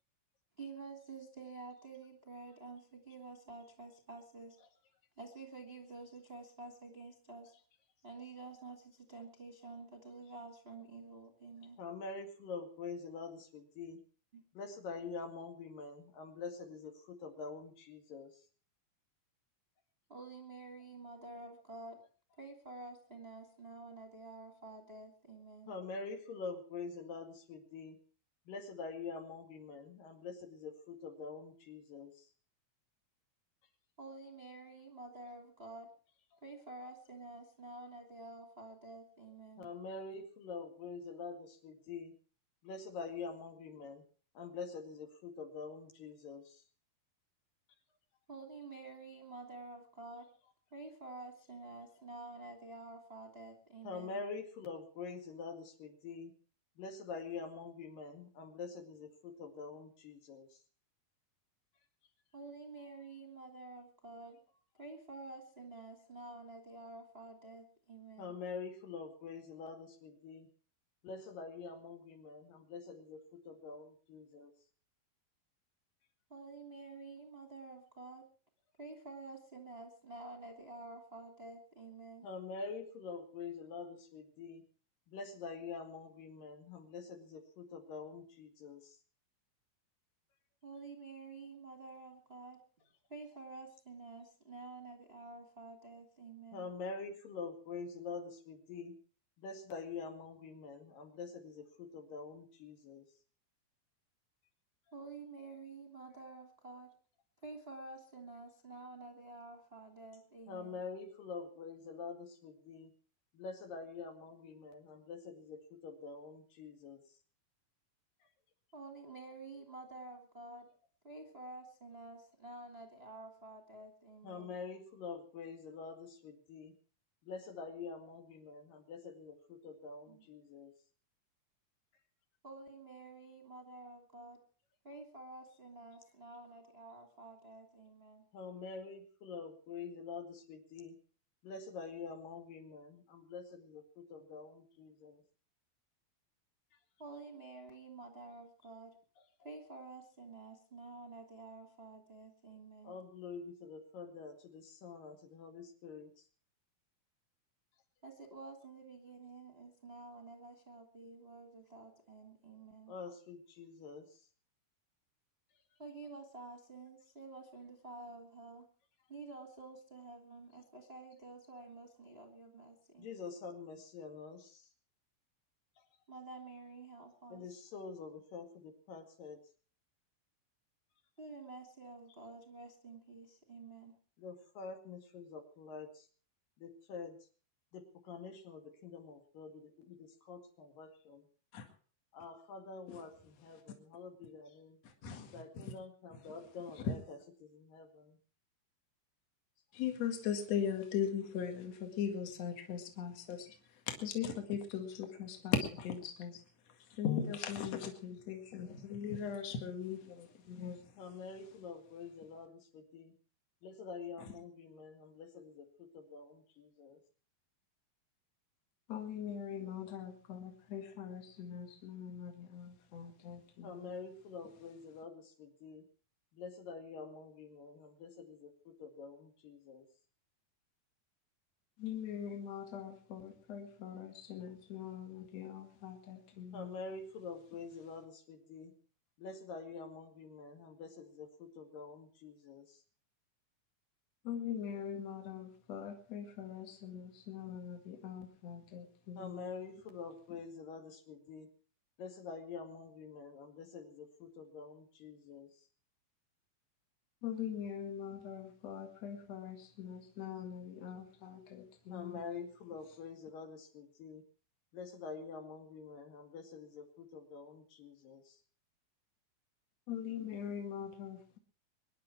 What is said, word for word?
Give us this day our daily bread, and forgive us our trespasses, as we forgive those who trespass against us. And lead us not into temptation, but deliver us from evil. Amen. Hail Mary, full of grace, the Lord is with thee. Blessed are you among women, and blessed is the fruit of thy womb, Jesus. Holy Mary, Mother of God, pray for us sinners, now and at the hour of our death. Amen. Hail Mary, full of grace, the Lord is with thee. Blessed are you among women, and blessed is the fruit of thy womb, Jesus. Holy Mary, Mother of God, pray for us sinners, now and at the hour of our death. Amen. Hail Mary, full of grace, the Lord is with thee. Blessed are you among women, and blessed is the fruit of thy womb, Jesus. Holy Mary, Mother of God, pray for us sinners, now and at the hour of our death. Amen. Hail Mary, full of grace, the Lord is with thee. Blessed are you among women, and blessed is the fruit of thy womb, Jesus. Holy Mary, Mother of God, pray for us sinners, now and at the hour of our death. Amen. Hail Mary, full of grace, the Lord is with thee. Blessed are you among women, and blessed is the fruit of thy womb, Jesus. Holy Mary, Mother of God, pray for us sinners, now and at the hour of our death. Amen. Hail Mary, full of grace, the Lord is with thee. Blessed are you among women, and blessed is the fruit of thy womb, Jesus. Holy Mary, Mother of God, pray for us sinners, now and at the hour of our death. Amen. Hail Mary, full of grace, the Lord is with thee. Blessed are you among women, and blessed is the fruit of thy womb, Jesus. Holy Mary, Mother of God, pray for us sinners, now and at the hour of our death. Amen. Hail Mary, full of grace, the Lord is with thee. Blessed are you among women, and blessed is the fruit of thy womb, Jesus. Holy Mary, Mother of God, pray for us sinners, now and at the hour of our death. Amen. Hail Mary, full of grace, the Lord is with thee. Blessed are you among women, and blessed is the fruit of thy womb, Jesus. Holy Mary, Mother of God, pray for us sinners, now and at the hour of our death. Amen. Hail Mary, full of grace, the Lord is with thee. Blessed are you among women, and blessed is the fruit of thy womb, Jesus. Holy Mary, Mother of God, pray for us sinners, now and at the hour of our death. Amen. All glory be to the Father, to the Son, and to the Holy Spirit. As it was in the beginning, is now, and ever shall be, world without end. Amen. O sweet Jesus, forgive us our sins, save us from the fire of hell, lead our souls to heaven, especially those who are in most need of your mercy. Jesus, have mercy on us. Mother Mary, help us. And the souls of the faithful departed, through the mercy of God, rest in peace. Amen. The five mysteries of light. The third, the proclamation of the kingdom of God. It is called conversion. Our Father who art in heaven, hallowed be thy name. Thy kingdom come, thy will be done on earth as it is in heaven. Give us this day our daily bread, and forgive us our trespasses, as we forgive those who trespass against us. And lead us not into temptation, but deliver us from evil. Amen. Hail Mary, full of grace, the Lord is with thee. Blessed are you among women, and blessed is the fruit of thy womb, Jesus. Holy Mary, Mother of God, pray for us sinners, now and at the hour of our death. Hail Mary, full of grace, the Lord is with thee. Blessed are you among women, and blessed is the fruit of thy womb, Jesus. Holy Mary, Mother of God, pray for us sinners, now and at the hour of our death. Hail Mary, full of grace, the Lord is with thee. Blessed are you among women, and blessed is the fruit of thy womb, Jesus. Holy Mary, Mother of God, pray for us sinners, now and at the hour of our death. Hail Mary, full of grace, the Lord is with thee. Blessed are you among women, and blessed is the fruit of thy womb, Jesus. Holy Mary, Mother of God, pray for us sinners, now and at the hour of our death. Hail Mary, full of grace, the Lord is with thee. Blessed are you among women, and blessed is the fruit of thy womb, Jesus. Holy Mary, Mother of God,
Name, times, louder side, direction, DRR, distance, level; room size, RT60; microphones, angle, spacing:
voice 1, 0.6-4.6 5.2-7.5 8.0-11.8 14.3-14.4 20.1-22.0 22.4-25.7 34.0-35.9 36.4-39.7 48.3-50.3 50.7-54.2 62.3-64.4 64.8-68.3 76.3-78.3 78.8-82.3 90.6-92.6 93.1-96.7 104.9-106.9 107.4-110.8 118.7-120.7 121.0-124.5 130.1-130.2 132.4-134.4 134.8-138.2 147.0-148.9 149.4-152.9 158.0-162.9 165.8-168.6 169.1-173.1 176.1-177.4 181.2-184.0, right 3 dB, 25° right, 1 dB, 1.3 m, -50 dB
voice 2, 11.8-14.0 14.5-18.4 25.7-28.0 28.5-32.3 39.6-42.2 42.6-44.0 44.4-46.6 53.8-56.3 56.8-60.6 68.2-70.5 71.0-74.5 82.2-84.6 85.1-89.0 96.5-99.0 99.4-103.1 110.5-112.9 113.3-117.0 124.2-126.7 127.2-130.7 138.3-141.0 141.4-145.2 152.8-156.3 162.9-164.2 173.0-174.7 177.3-179.4 184.2-186.1 186.6-187.2 187.7-191.3 192.1-194.8 195.3-198.2 206.8-207.0 211.0-213.1 213.6-217.0 223.6-225.9 226.3-229.9 236.5-238.7 239.2-242.8 249.2-251.5 252.0-255.6 261.9-264.2 264.7-268.4, left 5 dB, 70° left, 5 dB, 3.7 m, -46 dB
voice 3, 194.8-195.7 196.3-196.4 196.7-197.0 199.7-211.0 214.2-214.3 218.9-223.9 231.8-236.7 244.2-249.5 257.2-262.2 269.9-271.4, left 8 dB, 50° left, 4 dB, 2.9 m, -40 dB
24.5 x 11.0 x 4.6 m, 0.41 s
omnidirectional pair, 4.1 m